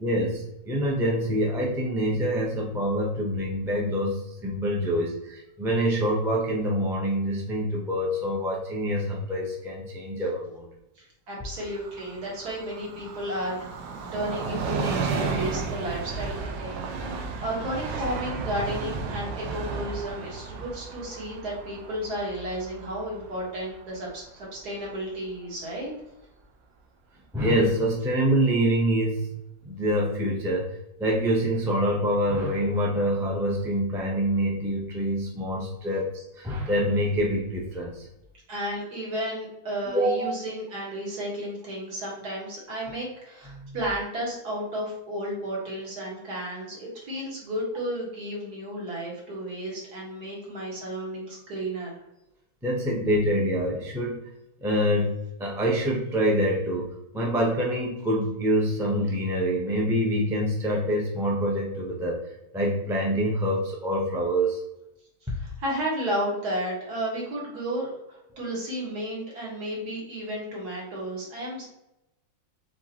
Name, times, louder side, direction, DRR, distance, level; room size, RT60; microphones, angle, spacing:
voice 1, 0.0-10.7 27.3-29.3 29.6-30.7 31.0-38.0 39.9-40.3 43.5-43.8 52.6-54.2 54.6-62.2 62.5-64.6, equal, 5° right, -3 dB, 0.3 m, -26 dB
voice 2, 11.0-25.9 38.5-52.0 65.3-71.7, equal, 60° right, -4 dB, 2.1 m, -33 dB
Train, 11.6-24.9 25.2-25.3, right 5 dB, 90° right, 1.3 m, -34 dB
4.7 x 3.8 x 2.9 m, 0.89 s
omnidirectional pair, 1.9 m